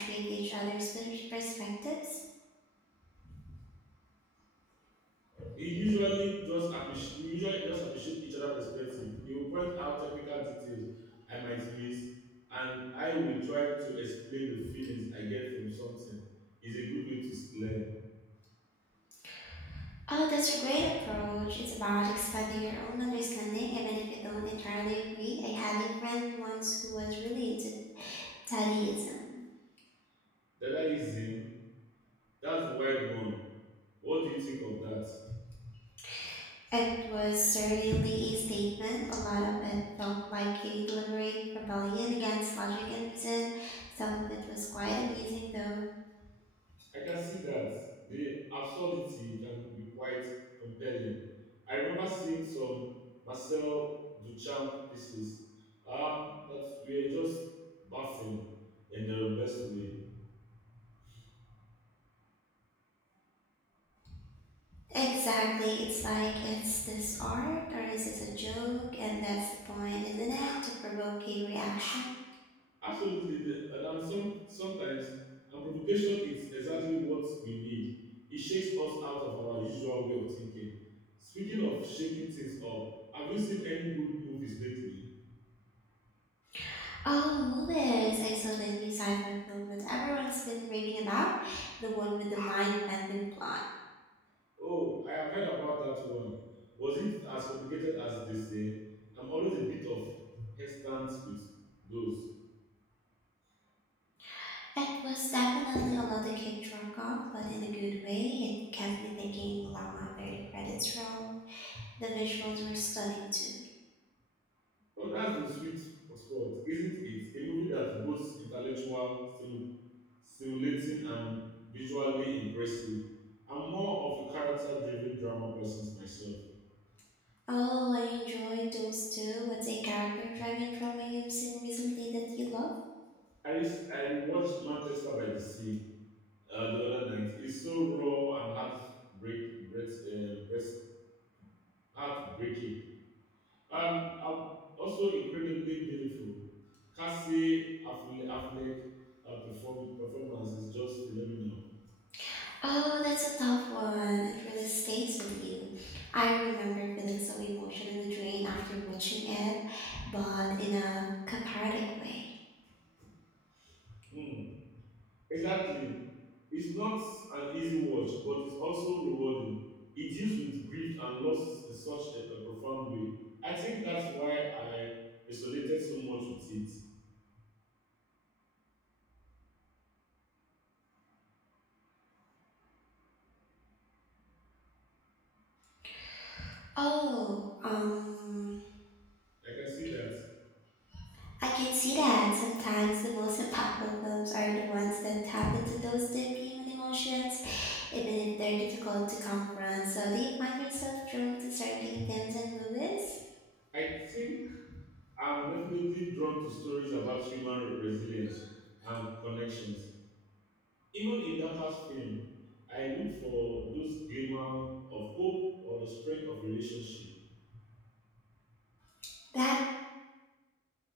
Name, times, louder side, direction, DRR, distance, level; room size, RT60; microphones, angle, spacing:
voice 1, 0.0-2.2 5.4-5.6 19.2-29.3 36.0-45.9 64.9-72.1 86.5-93.6 104.2-113.7 127.5-132.7 152.1-162.3 185.8-188.7 190.9-203.2 208.3-208.4 219.3-219.6, equal, 10° left, -6 dB, 0.5 m, -34 dB
voice 2, 5.5-10.8 11.3-12.0 12.5-16.2 16.6-17.8 30.6-31.5 32.4-33.4 34.0-35.4 46.9-47.7 48.0-50.3 50.6-51.2 51.7-52.9 53.2-53.9 54.2-55.4 55.8-57.4 57.8-58.4 58.9-59.9 72.8-75.1 75.5-77.8 78.3-80.7 81.2-82.8 83.1-85.0 94.6-96.3 96.8-98.7 99.1-100.1 100.3-101.3 101.8-102.2 111.7-111.8 115.0-119.6 120.4-121.4 121.7-123.0 123.5-126.4 133.4-135.8 136.5-138.8 139.1-140.7 141.9-142.7 143.7-144.4 144.8-146.4 146.9-148.8 149.2-151.6 164.1-164.4 165.3-165.9 166.5-169.5 169.9-173.1 173.4-174.9 175.3-176.7 189.4-190.1 201.9-202.0 203.7-204.6 205.2-208.4 208.8-209.8 210.9-212.2 212.7-217.1, right 1 dB, 85° right, -12 dB, 1.5 m, -36 dB
4.3 x 2.8 x 2.2 m, 1.2 s
head